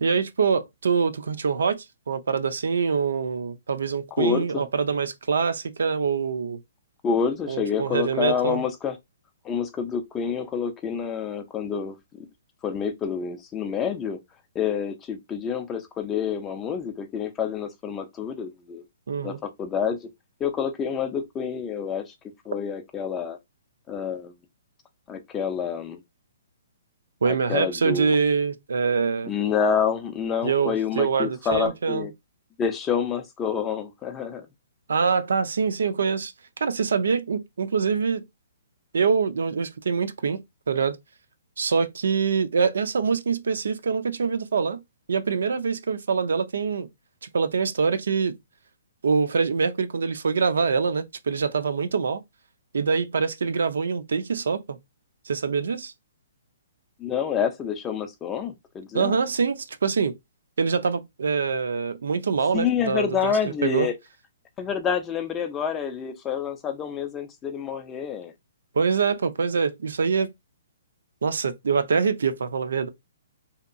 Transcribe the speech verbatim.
E aí, tipo, tu, tu curtiu um rock? Uma parada assim, um, talvez um Queen, uma Curto, parada mais clássica, ou, curto. ou Cheguei a tipo um heavy colocar uma metal? música, uma música do Queen, eu coloquei na quando eu formei pelo ensino médio. É, te pediram para escolher uma música que nem fazem nas formaturas do- da Uhum. faculdade. E eu coloquei uma do Queen. Eu acho que foi aquela, ah, aquela, Bohemian aquela do Rhapsody, é, Não, não You, foi uma You Are que the fala Champion. que The Show Must Go On. Ah, tá, sim, sim, eu conheço. Cara, você sabia, in- inclusive, eu, eu, eu escutei muito Queen, tá ligado? Só que é- essa música em específico eu nunca tinha ouvido falar. E a primeira vez que eu ouvi falar dela tem, tipo, ela tem uma história que o Freddie Mercury, quando ele foi gravar ela, né? Tipo, ele já tava muito mal. E daí parece que ele gravou em um take só, pô. Você sabia disso? Não, essa The Show Must Go On, tu quer dizer? Aham, sim. Tipo assim, ele já tava é, muito mal, né? Sim, é Da, do doença que ele pegou. verdade. É verdade, lembrei agora. Ele foi lançado um mês antes dele morrer. Pois é, pô, pois é. Isso aí é. Nossa, eu até arrepio, pra falar a verdade.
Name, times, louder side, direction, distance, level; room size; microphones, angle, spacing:
voice 1, 0.0-1.8 2.1-6.6 7.5-8.6 19.1-19.4 27.2-29.3 30.4-32.1 34.9-36.3 36.6-38.2 38.9-40.4 40.7-41.0 41.6-44.8 45.1-46.9 47.3-48.4 49.0-52.2 52.7-54.8 55.3-55.9 58.9-60.1 60.6-63.3 63.6-63.9 68.7-70.3 71.2-72.9, right 5 dB, 80° right, 0.4 m, -24 dB
voice 2, 4.1-4.6 7.0-9.0 9.4-12.3 12.6-14.2 14.5-18.8 19.2-20.0 20.4-22.1 22.5-23.4 23.9-24.3 25.1-26.0 27.2-28.2 29.2-32.1 32.6-34.5 57.0-59.2 62.5-63.9 64.6-68.3, left 7 dB, 15° left, 0.3 m, -28 dB
2.8 x 2.2 x 2.5 m
hypercardioid pair, 165°, 0 cm